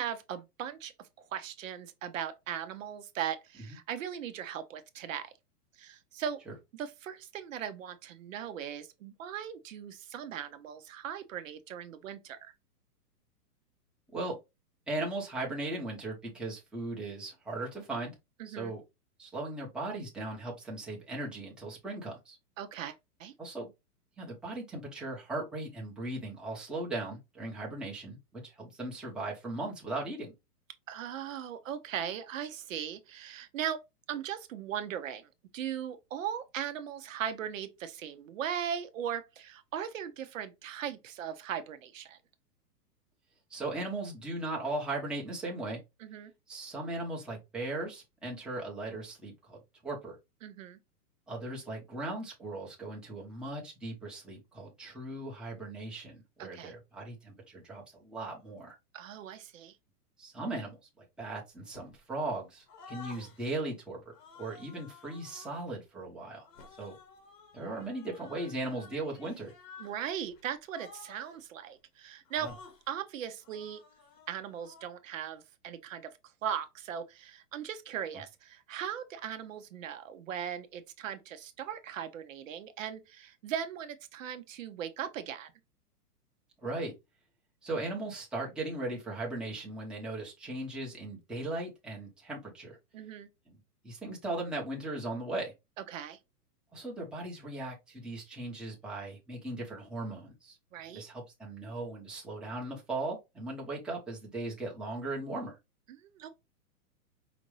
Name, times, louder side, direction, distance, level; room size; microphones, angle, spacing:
voice 1, 0.0-5.3 5.8-6.4 6.7-12.5 18.4-18.7 22.6-22.9 23.2-23.3 30.9-33.8 34.1-35.3 35.5-42.2 46.0-46.3 50.4-50.8 56.4-56.7 58.9-59.8 69.8-72.5 72.9-73.8 74.3-76.1 76.4-85.5 92.9-93.3 95.9-96.2 100.7-101.0 106.0-106.3, right 9 dB, 55° right, 0.8 m, -38 dB
voice 2, 14.9-18.1 18.4-18.8 19.2-22.4 23.4-23.7 24.2-30.3 43.5-45.8 46.5-50.2 51.3-58.8 60.2-64.0 64.4-66.5 66.8-67.0 67.5-69.5 72.4-72.5 86.6-86.9 87.6-92.8 93.5-93.6 93.8-95.5 96.7-100.6 100.9-105.6, right 2 dB, ahead, 0.9 m, -38 dB
sound 1, 61.7-62.4 62.7-63.5 64.1-65.6 66.4-70.0 70.2-70.4 70.7-71.4 72.3-72.9 73.4-74.8, left 4 dB, 85° left, 1.8 m, -53 dB
5.1 x 2.6 x 3.2 m
hypercardioid pair, 145°, 48 cm